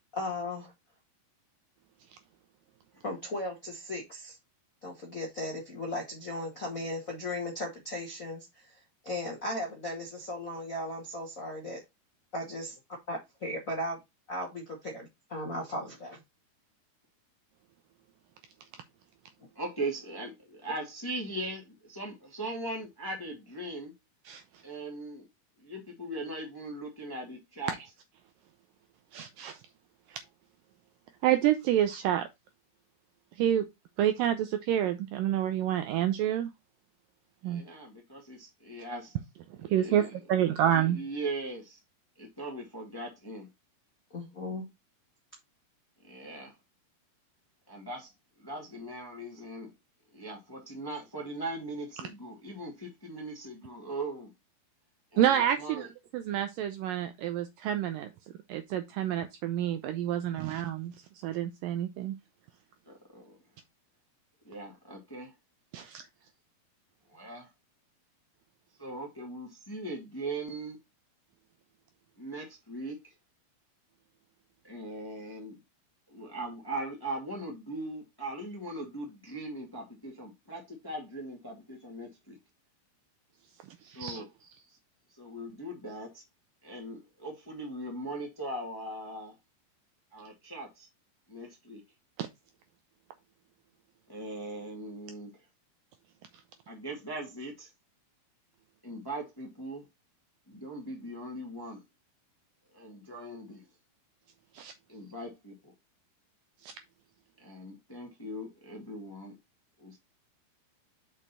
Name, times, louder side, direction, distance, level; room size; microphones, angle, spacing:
voice 1, 0.1-0.7 3.0-4.4 4.8-11.8 12.3-12.8 13.1-14.0 14.3-16.2 44.1-44.7, left 1 dB, 65° left, 0.8 m, -37 dB
voice 2, 19.5-23.9 24.6-25.2 25.6-27.7 37.4-39.1 39.8-40.1 40.7-41.8 42.2-43.5 46.0-46.5 47.7-48.1 48.4-49.7 50.1-54.3 55.1-55.9 62.8-63.3 64.4-65.3 67.1-67.5 68.8-70.8 72.2-73.1 74.6-75.6 76.1-82.4 83.8-84.5 85.1-86.2 86.6-89.3 90.1-90.9 91.3-91.8 94.1-95.3 96.7-97.7 98.8-99.8 100.5-101.8 102.7-103.6 104.9-105.5 107.4-109.4 109.8-110.0, right 2 dB, 25° left, 0.5 m, -39 dB
voice 3, 29.1-29.6 30.1-30.2 31.2-32.3 33.4-33.7 34.0-36.5 37.4-37.6 39.6-41.0 55.2-55.9 56.1-58.1 58.5-60.9 61.2-62.2 65.7-66.0 83.9-84.2 92.2-92.3 104.5-104.7 106.6-106.7, right 11 dB, 85° right, 2.0 m, -28 dB
6.4 x 5.1 x 4.2 m
omnidirectional pair, 4.6 m